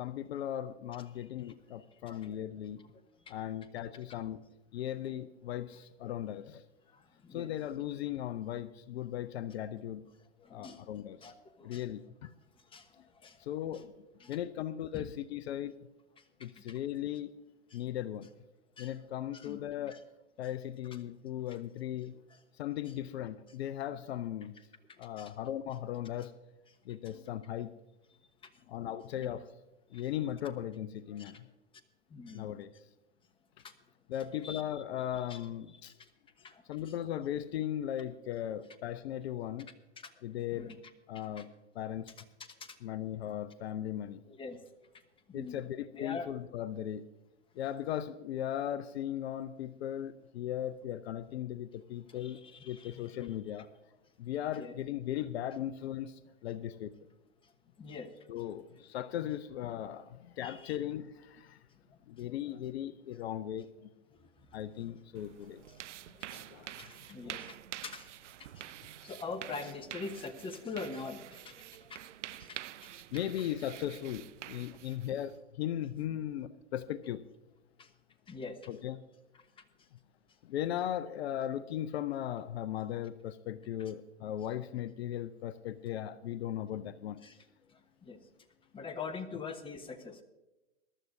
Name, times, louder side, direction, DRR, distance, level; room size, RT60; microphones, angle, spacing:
voice 1, 0.0-2.8 3.3-4.4 4.7-6.6 7.3-10.0 10.5-11.2 11.6-12.3 13.4-13.9 14.3-15.7 16.4-17.3 17.7-18.3 18.8-20.0 20.4-22.2 22.5-24.5 25.0-26.4 26.9-27.7 28.7-29.5 29.9-31.5 32.3-32.8 34.1-35.9 36.7-39.7 40.2-40.7 41.1-42.1 42.8-44.2 45.3-47.0 47.6-52.4 52.6-53.7 54.2-56.9 58.3-61.6 62.1-63.9 64.5-65.6 66.1-67.1 73.1-77.2 78.7-79.0 80.4-87.2, left 11 dB, 55° left, 14 dB, 0.7 m, -37 dB
voice 2, 2.1-2.4 3.3-3.4 6.9-7.5 10.4-10.9 11.2-11.8 12.7-13.9 14.2-14.4 14.9-15.0 16.6-16.8 17.7-17.8 18.8-18.9 19.3-19.6 19.9-20.0 24.9-25.3 29.2-29.3 29.9-30.1 31.2-31.4 32.1-32.5 33.6-33.7 34.4-34.6 35.2-35.4 35.8-35.9 36.4-36.6 40.0-40.1 40.5-40.8 41.4-41.5 42.6-42.8 44.3-44.6 45.3-45.6 45.9-46.3 52.1-53.1 54.5-54.8 57.8-58.1 60.4-60.8 64.2-64.3 65.7-65.8 66.2-66.5 66.8-67.6 67.8-68.1 68.5-68.7 69.0-72.0 72.3-72.6 72.9-73.0 77.8-77.9 78.3-78.6 87.2-87.4 87.7-88.2 88.7-90.2, left 4 dB, 15° left, 9 dB, 1.1 m, -44 dB
sound 1, 65.1-75.4, right 12 dB, 70° right, 0.7 m, -47 dB
22.0 x 12.0 x 2.7 m, 1.0 s
hypercardioid pair, 115°, 37 cm